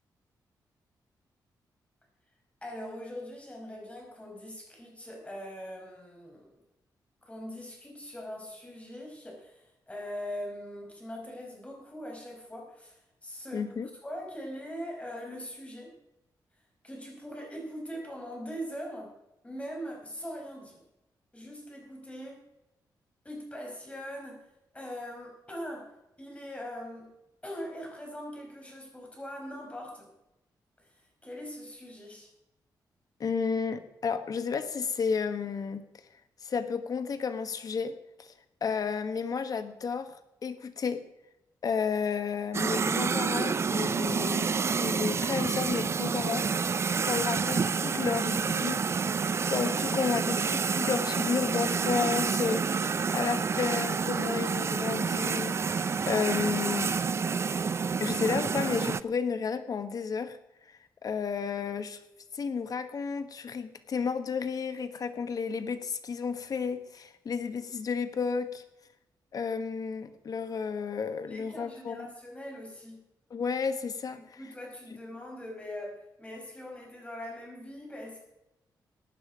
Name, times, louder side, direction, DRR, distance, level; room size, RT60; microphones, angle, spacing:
voice 1, 2.6-6.5 7.2-13.7 14.0-15.9 16.8-19.1 19.4-20.8 21.3-22.4 23.2-24.5 24.7-27.1 27.4-30.1 30.8-32.3 71.3-73.0 74.1-78.2, equal, 15° left, 0 dB, 5.0 m, -41 dB
voice 2, 13.5-13.9 33.2-35.8 36.4-38.3 38.6-41.0 41.6-44.5 44.8-46.5 47.0-48.8 49.5-56.9 58.0-60.4 60.7-62.0 62.3-68.6 69.3-72.1 73.3-74.4, left 6 dB, 55° left, 10 dB, 1.2 m, -32 dB
sound 1, 42.5-59.0, right 5 dB, 35° right, 0.4 m, -29 dB
15.5 x 9.7 x 4.9 m, 0.91 s
cardioid pair, 105°, 7 cm